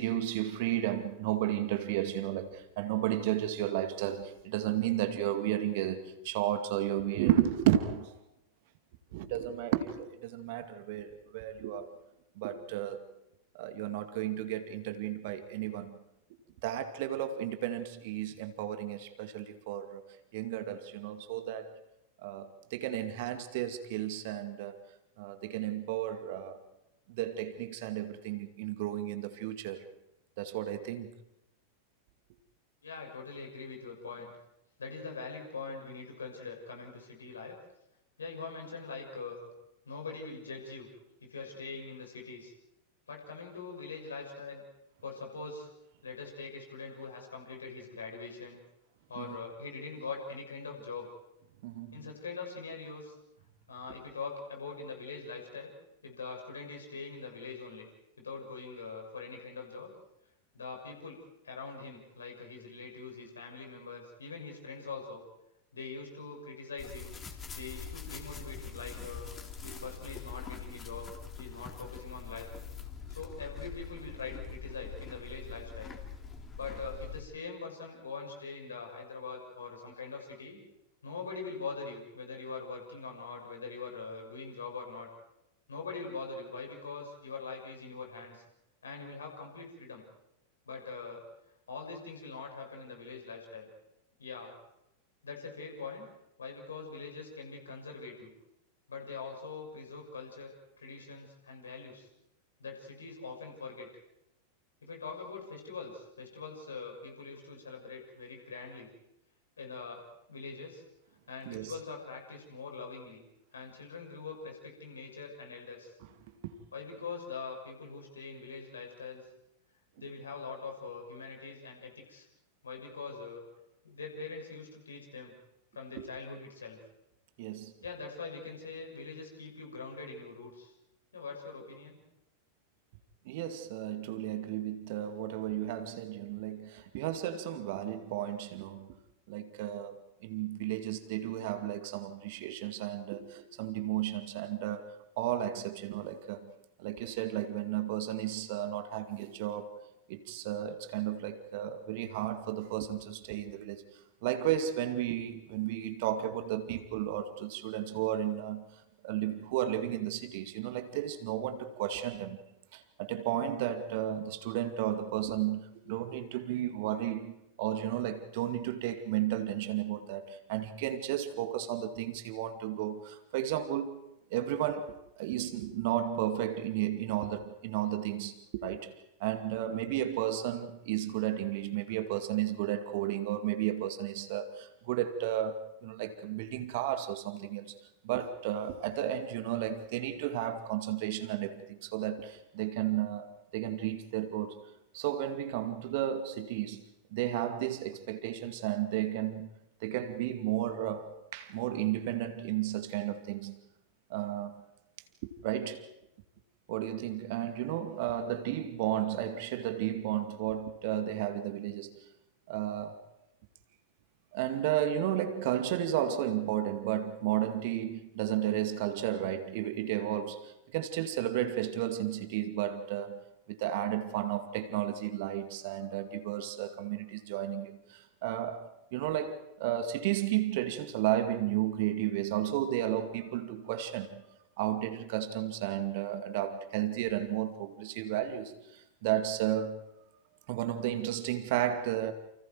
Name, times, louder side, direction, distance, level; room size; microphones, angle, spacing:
voice 1, 0.0-8.1 9.1-11.9 12.4-13.1 13.5-16.0 16.6-21.7 22.2-24.8 25.2-26.6 27.1-29.8 30.4-31.1 49.2-49.4 51.6-52.0 111.5-111.7 116.3-116.6 126.0-126.1 127.4-127.7 133.3-138.9 139.3-140.0 140.2-146.5 146.8-149.8 150.1-153.8 154.2-158.7 159.0-162.4 162.7-174.0 174.3-178.9 179.2-187.8 188.0-194.6 194.9-196.8 197.1-199.5 199.8-203.6 204.1-204.5 205.2-205.9 206.7-211.9 212.5-213.0 214.3-234.2 234.6-239.9 240.5-242.1, right 12 dB, 50° right, 2.3 m, -33 dB
voice 2, 32.8-34.3 34.8-37.5 38.2-39.5 39.8-40.9 41.2-42.5 43.1-44.6 45.0-45.7 46.0-48.6 49.1-51.1 51.9-53.1 53.7-55.7 56.0-57.9 58.2-59.9 60.5-65.2 65.7-67.2 67.5-69.3 69.6-71.1 71.4-72.5 73.1-75.9 76.6-80.6 81.0-85.1 85.7-88.4 88.8-90.0 90.7-91.2 91.7-93.7 94.2-94.5 95.2-96.1 96.4-98.3 98.9-102.1 102.6-103.9 104.8-108.9 109.6-110.8 111.3-113.2 113.5-116.0 116.7-119.2 120.0-122.3 122.6-123.4 123.8-125.3 125.7-126.8 127.8-130.7 131.1-132.0, left 4 dB, 70° left, 6.8 m, -43 dB
sound 1, 66.8-77.2, left 6 dB, 20° left, 3.7 m, -44 dB
29.5 x 29.5 x 4.7 m
figure-of-eight pair, 90°, 0 cm